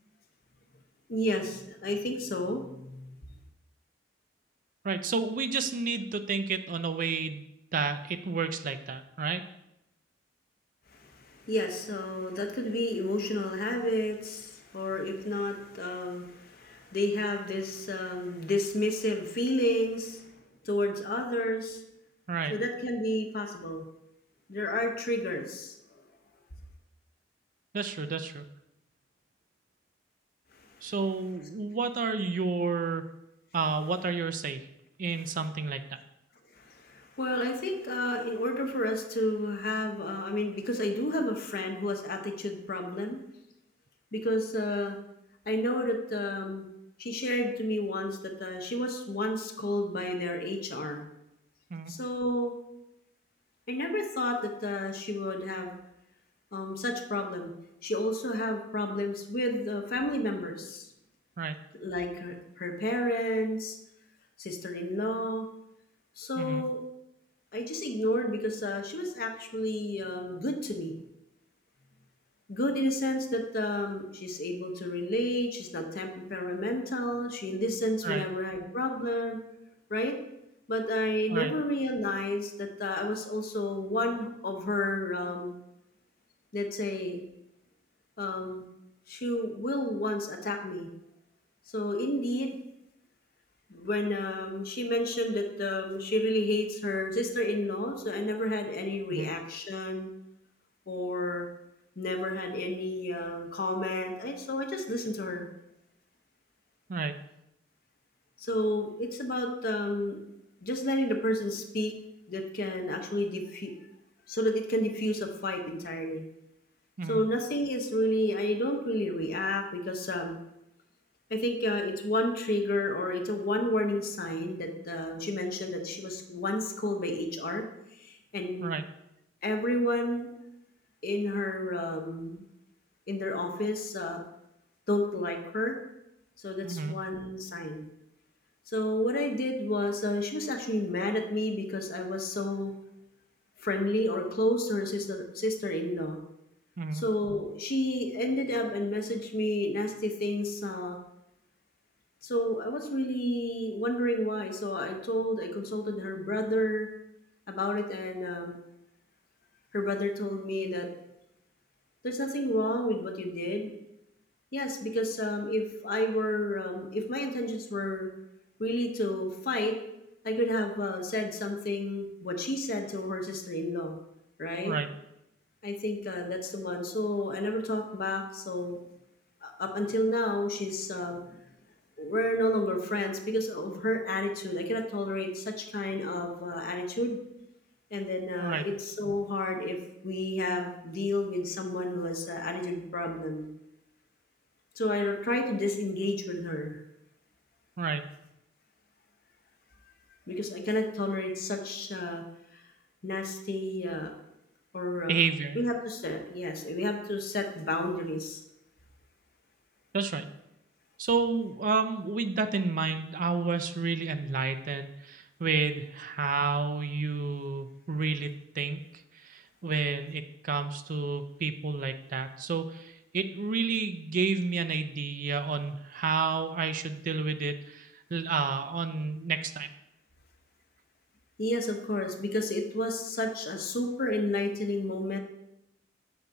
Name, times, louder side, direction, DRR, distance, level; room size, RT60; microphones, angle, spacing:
voice 1, 1.1-3.1 10.9-20.3 20.6-21.8 22.5-23.8 24.5-25.8 36.5-43.2 44.1-45.0 45.5-46.7 47.0-51.0 51.9-52.5 53.7-55.7 56.5-57.5 57.8-60.8 61.8-63.8 64.4-65.5 66.2-66.8 67.5-70.9 72.5-79.4 79.9-80.1 80.7-85.6 86.5-87.2 88.2-88.6 89.1-90.9 91.7-92.6 93.7-100.1 100.9-101.5 102.0-105.5 108.4-110.2 110.6-111.9 112.3-113.7 114.3-116.2 117.0-120.4 121.3-127.6 128.0-128.7 129.4-130.3 131.0-132.4 133.1-134.2 134.9-135.7 136.4-137.9 138.7-142.7 143.6-146.2 146.9-151.0 152.2-156.9 157.5-158.6 159.7-160.9 162.0-163.7 164.5-168.1 168.6-169.7 170.2-173.9 174.4-174.7 175.6-178.8 179.4-181.2 182.0-187.2 187.9-189.8 190.0-193.5 194.8-196.8 200.3-202.2 203.0-204.1 204.7-205.2 205.5-208.4 231.4-235.2, left 1 dB, 55° left, 4 dB, 0.8 m, -31 dB
voice 2, 4.8-9.4 22.3-22.6 27.7-28.4 30.8-33.0 33.5-34.6 35.0-35.8 51.7-51.9 61.4-61.6 66.4-66.6 78.0-78.3 81.3-81.5 99.1-99.3 106.9-107.2 117.0-117.2 128.6-128.8 136.6-137.0 146.8-147.0 174.6-174.9 188.4-188.6 197.8-198.1 205.1-205.6 209.9-210.3 211.0-218.8 219.1-229.7, right 4 dB, 50° right, 10 dB, 0.4 m, -30 dB
7.0 x 3.9 x 4.6 m, 0.83 s
head